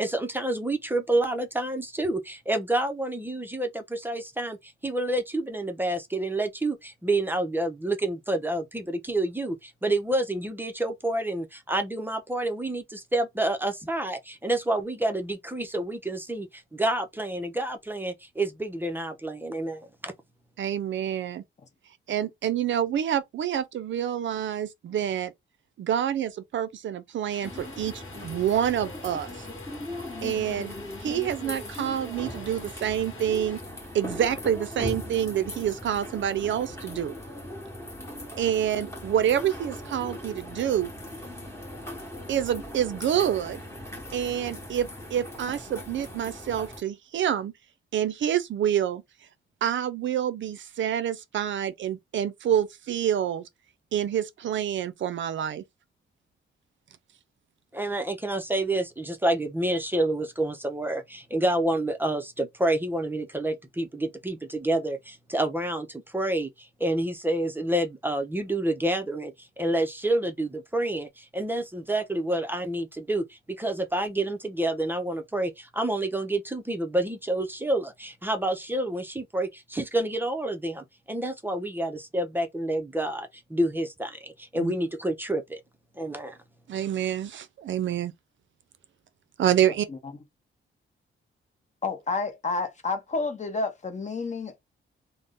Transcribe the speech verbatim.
And sometimes we trip a lot of times too. If God want to use you at that precise time, he will let you be in the basket and let you be out uh, looking for uh, people to kill you. But it wasn't. You did your part and I do my part, and we need to step uh, aside. And that's why we got to decrease so we can see God plan. And God plan is bigger than our plan. Amen. Amen. And and you know, we have we have to realize that God has a purpose and a plan for each one of us. And he has not called me to do the same thing, exactly the same thing that he has called somebody else to do. And whatever he has called me to do is a, is good. And if if I submit myself to him and his will, I will be satisfied and, and fulfilled in his plan for my life. Amen. And can I say this? Just like if me and Sheila was going somewhere and God wanted us to pray, he wanted me to collect the people, get the people together to, around to pray. And he says, let uh, you do the gathering and let Sheila do the praying. And that's exactly what I need to do. Because if I get them together and I want to pray, I'm only going to get two people. But he chose Sheila. How about Sheila? When she pray, she's going to get all of them. And that's why we got to step back and let God do his thing. And we need to quit tripping. Amen. Amen. Amen. Are there any? Oh, I, I, I pulled it up, the meaning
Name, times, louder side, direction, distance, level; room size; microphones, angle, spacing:
voice 1, 0.0-20.1 57.7-85.6 86.0-86.4, right 1 dB, 10° right, 0.5 m, -28 dB
voice 2, 20.6-21.4 22.1-25.3 25.8-29.4 30.2-30.7 31.0-33.6 33.9-37.1 38.4-40.9 42.3-43.6 44.1-47.5 47.9-49.0 49.6-53.4 53.9-55.6 84.5-84.7 86.7-88.1 89.4-89.9, right 10 dB, 65° right, 0.4 m, -27 dB
Domestic sounds home sounds, 27.3-33.6, left 6 dB, 70° left, 0.9 m, -49 dB
sound 1, 27.4-46.8, left 1 dB, 10° left, 1.0 m, -39 dB
voice 3, 91.8-94.6, left 3 dB, 35° left, 0.8 m, -30 dB
2.5 x 2.0 x 3.5 m
wide cardioid pair, 125°, 21 cm